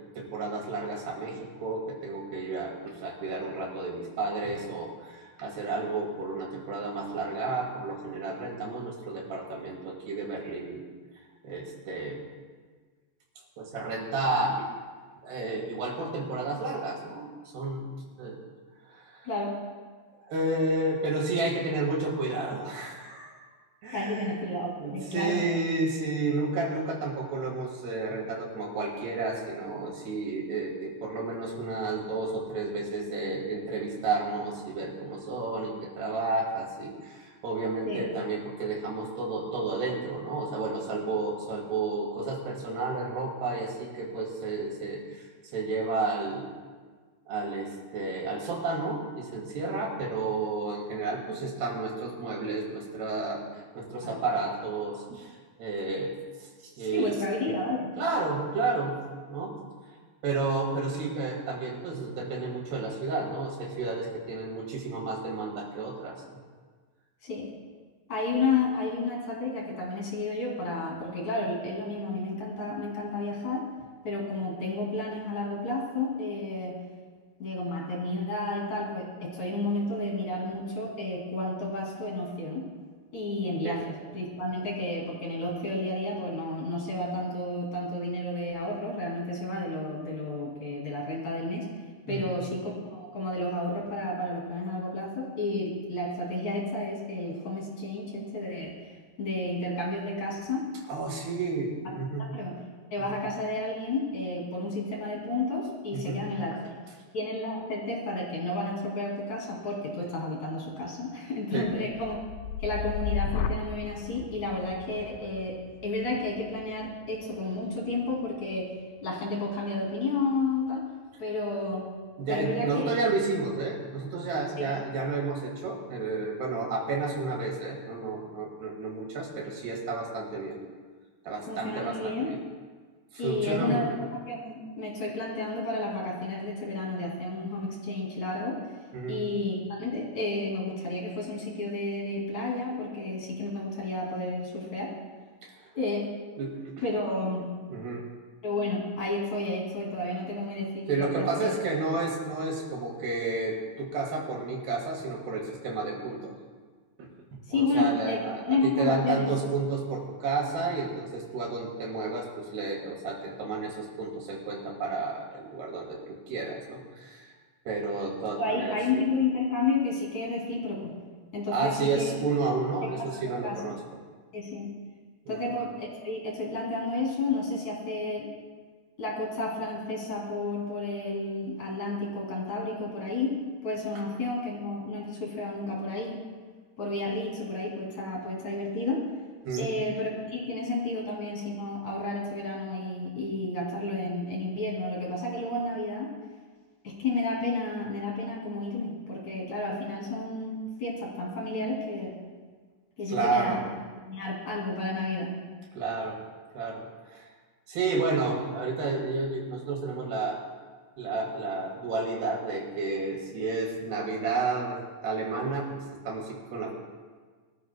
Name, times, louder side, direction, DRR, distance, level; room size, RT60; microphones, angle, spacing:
voice 1, 0.2-10.8 11.4-12.2 13.6-14.7 15.2-17.3 17.5-17.9 18.2-18.4 18.9-19.3 20.2-23.5 23.8-24.4 24.8-46.5 47.3-57.2 58.0-59.0 59.3-59.5 60.2-66.4 83.6-83.8 92.1-92.4 100.9-102.3 103.1-103.2 105.9-106.2 111.5-111.7 122.2-130.6 131.2-132.4 133.1-134.0 138.9-139.2 145.4-145.5 146.4-146.5 147.7-148.0 150.9-156.3 157.0-157.1 157.5-167.3 167.7-169.0 171.5-173.8 175.3-175.5 189.4-189.7 203.1-203.7 205.8-206.2 206.5-206.8 207.1-207.3 207.7-210.4 211.0-216.7, right 3 dB, 70° right, -1 dB, 4.2 m, -31 dB
voice 2, 23.9-25.4 37.9-38.0 54.0-54.2 56.9-57.9 67.2-67.5 68.1-73.7 74.0-76.8 77.4-82.7 83.1-91.7 92.1-98.7 99.2-100.7 102.3-102.6 102.9-106.7 107.1-112.2 112.6-115.6 115.8-118.7 119.0-120.8 121.2-121.8 122.3-122.9 124.6-124.7 131.5-132.3 133.2-133.8 134.1-138.6 139.1-144.9 145.7-146.1 146.8-147.5 148.4-151.6 157.5-159.3 168.4-170.9 171.3-172.1 173.1-173.7 174.3-174.7 175.3-178.3 179.0-183.4 183.6-186.2 186.8-189.0 189.6-196.1 196.8-202.2 203.0-203.6 204.1-205.3, left 2 dB, 45° left, -3 dB, 3.6 m, -31 dB
sound 1, 111.9-119.8 120.2-120.7, left 6 dB, 80° left, 2.7 m, -36 dB
23.0 x 13.5 x 2.2 m, 1.5 s
omnidirectional pair, 4.9 m